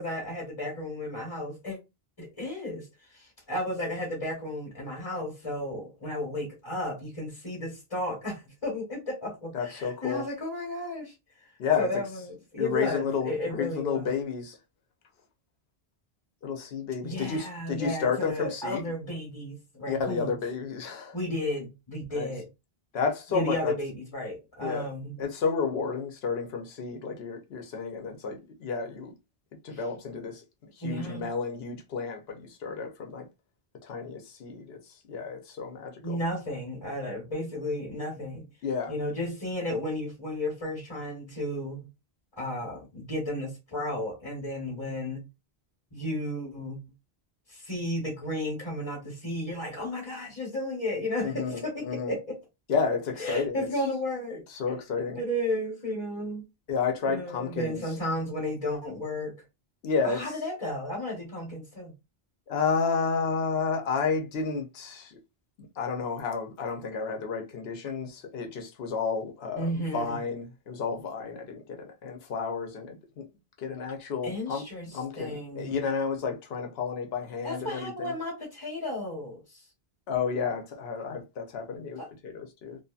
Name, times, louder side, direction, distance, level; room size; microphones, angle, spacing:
voice 1, 0.0-1.8 2.2-11.1 11.8-14.2 17.0-20.3 21.1-22.5 23.3-25.2 29.7-29.8 30.8-31.3 36.0-38.5 38.9-41.9 42.4-45.3 45.9-46.8 47.5-52.4 53.2-54.4 55.1-56.4 57.1-59.3 60.0-61.9 69.6-70.2 74.2-74.9 75.1-75.8 77.4-79.6 82.0-82.1, left 1 dB, 30° left, 1.0 m, -33 dB
voice 2, 9.5-10.3 11.6-11.9 12.6-14.6 16.4-18.8 19.9-21.2 22.1-22.3 22.9-23.7 24.6-24.9 25.2-29.1 29.6-30.4 30.7-33.3 33.8-34.8 35.1-36.2 38.6-38.9 51.2-52.2 52.7-53.7 54.5-55.2 56.7-57.8 59.8-60.4 62.5-65.2 65.8-73.3 73.6-74.6 74.9-78.1 80.1-82.8, left 5 dB, 75° left, 0.9 m, -31 dB
2.6 x 2.5 x 2.4 m
omnidirectional pair, 1.1 m